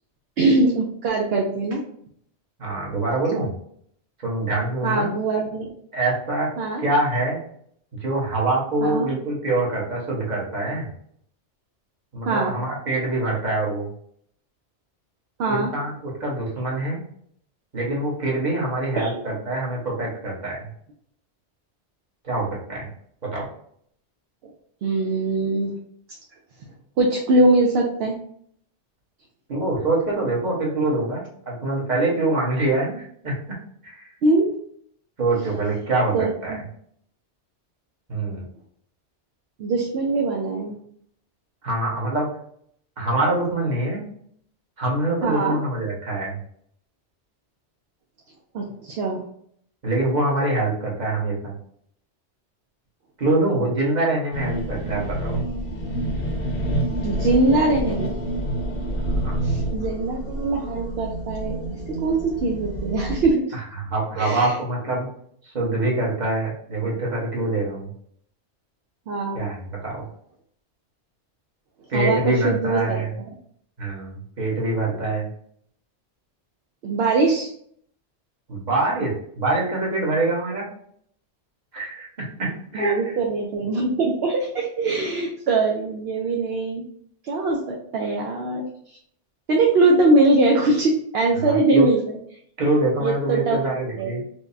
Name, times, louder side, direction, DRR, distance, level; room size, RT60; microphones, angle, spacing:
voice 1, 0.4-1.8 4.8-5.7 6.6-6.8 8.8-9.1 12.2-12.5 15.4-15.7 19.0-19.1 24.8-25.7 27.0-28.1 34.2-34.5 36.1-36.6 39.6-40.8 45.2-45.6 48.5-49.2 57.0-58.1 59.4-61.6 61.9-63.6 64.2-64.6 65.7-65.8 69.1-69.4 71.9-73.0 76.8-77.5 82.7-86.8 87.2-89.0 89.5-92.2 93.0-93.6 94.0-94.1, right 2 dB, 65° right, 0 dB, 0.8 m, -22 dB
voice 2, 2.6-3.5 4.2-5.1 5.9-6.5 6.8-7.4 8.0-10.9 12.1-13.9 15.5-17.0 17.7-20.7 22.2-22.9 23.2-23.5 29.5-33.3 33.8-34.1 35.2-36.6 38.1-38.4 41.6-42.3 43.0-44.0 44.8-46.4 49.8-51.5 53.2-55.3 59.0-59.4 63.5-65.1 65.4-67.9 69.3-70.0 71.9-73.1 73.8-75.3 78.5-80.7 81.7-83.2 91.4-91.9 92.6-94.2, right 2 dB, 40° right, -4 dB, 1.2 m, -25 dB
sound 1, 54.3-63.3, right 1 dB, 60° left, 0.8 m, -28 dB
4.5 x 2.1 x 2.6 m, 0.65 s
omnidirectional pair, 1.2 m